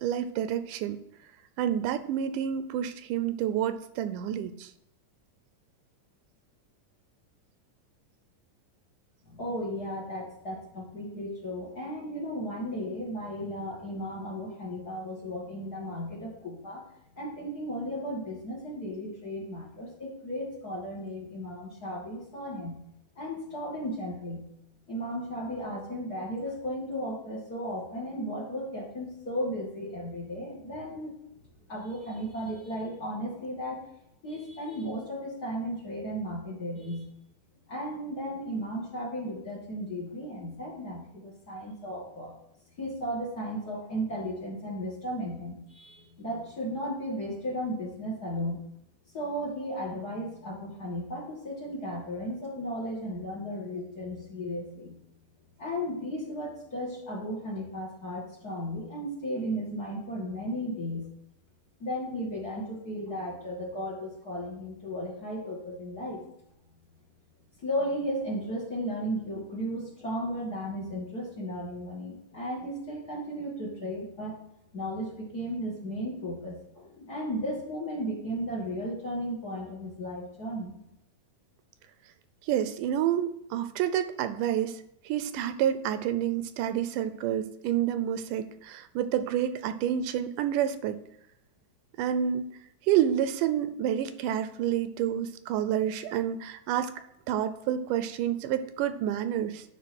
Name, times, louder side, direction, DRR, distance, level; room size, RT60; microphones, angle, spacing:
voice 1, 0.0-1.0 1.6-4.7 82.5-84.8 85.1-91.0 92.0-92.5 92.9-96.9 97.3-99.6, right 10 dB, 85° right, 11 dB, 2.2 m, -29 dB
voice 2, 9.3-16.8 17.2-22.8 23.2-24.4 24.9-31.1 31.7-33.8 34.2-37.1 37.7-42.4 42.8-48.6 49.1-55.0 55.6-61.1 61.8-66.3 67.6-74.4 74.7-80.8, equal, 35° left, -4 dB, 2.0 m, -35 dB
11.0 x 4.0 x 6.1 m, 0.79 s
omnidirectional pair, 3.7 m